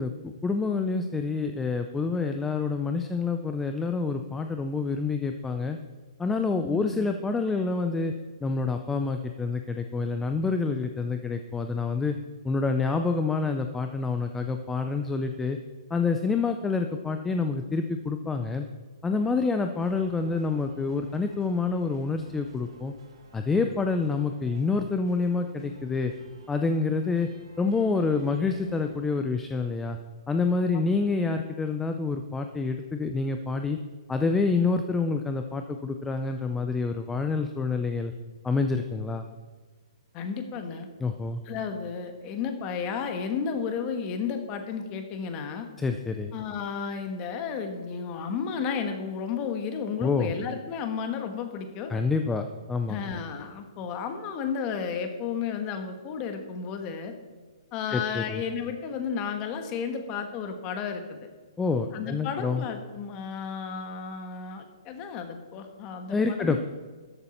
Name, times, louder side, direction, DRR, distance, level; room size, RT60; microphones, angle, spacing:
voice 1, 0.0-5.8 6.2-8.1 8.4-12.1 12.4-15.6 15.9-18.7 19.0-22.9 23.3-26.1 26.5-27.3 27.6-30.0 30.3-33.8 34.1-38.1 38.4-39.3 41.0-41.4 45.8-46.3 50.0-50.3 51.9-53.2 57.9-58.4 61.6-62.6 66.1-66.6, left 4 dB, 5° left, 6 dB, 0.4 m, -27 dB
voice 2, 6.7-7.1 40.1-40.9 41.4-45.7 46.3-51.9 52.9-57.1 57.7-61.3 61.9-66.6, left 6 dB, 25° left, 6 dB, 1.4 m, -33 dB
sound 1, 19.7-29.2, right 3 dB, 75° right, 3.6 m, -53 dB
13.5 x 11.0 x 4.4 m, 1.4 s
hypercardioid pair, 165°, 3 cm